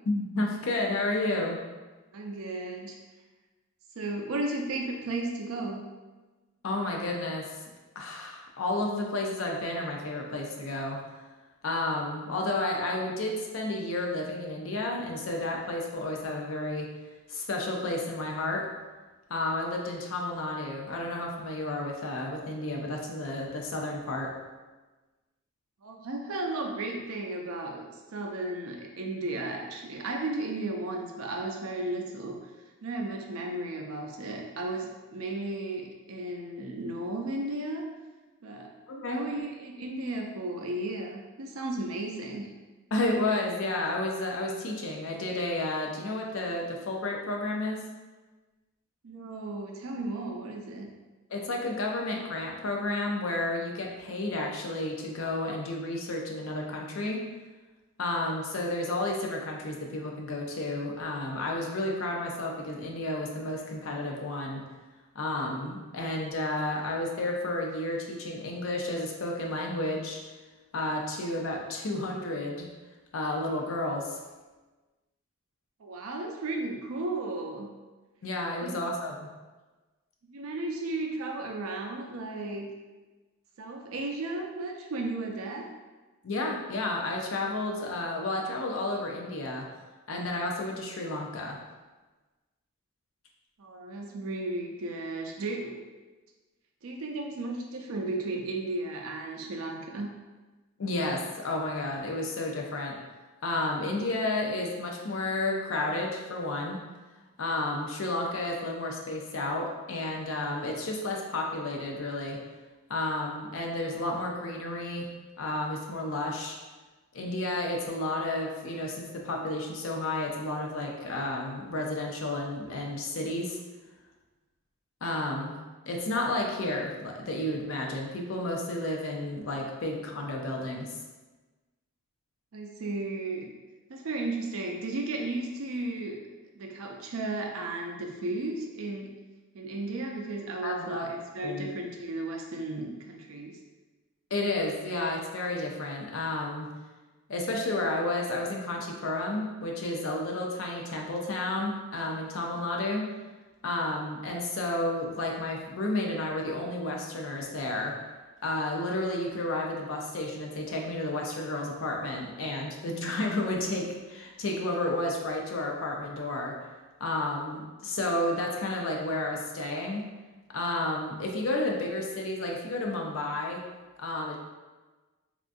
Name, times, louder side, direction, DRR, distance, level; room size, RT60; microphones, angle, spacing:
voice 1, 0.1-1.6 6.6-7.6 8.0-11.0 11.6-16.9 17.3-18.7 19.3-24.3 38.9-39.2 42.9-47.8 51.3-57.2 58.0-64.6 65.2-70.2 70.7-72.7 73.1-74.2 78.2-79.3 86.2-89.7 90.1-91.6 100.8-103.0 103.4-106.8 107.4-112.4 112.9-115.1 115.4-116.6 117.1-123.6 125.0-125.5 125.8-130.9 140.6-141.1 141.4-141.7 144.3-146.7 147.3-153.1 153.6-157.9 158.4-166.5 167.0-170.1 170.5-173.6 174.0-174.4, left 2 dB, 65° left, 0 dB, 0.5 m, -31 dB
voice 2, 2.1-3.0 4.0-5.9 25.8-27.9 28.1-32.4 32.8-37.9 38.4-38.7 39.1-42.5 49.0-50.9 75.8-77.7 78.6-78.8 80.3-82.7 83.6-85.7 93.6-95.8 96.8-100.1 132.5-133.5 133.9-136.2 136.5-139.1 139.5-143.6, right 2 dB, 75° right, 2 dB, 0.5 m, -34 dB
3.6 x 2.3 x 2.6 m, 1.2 s
head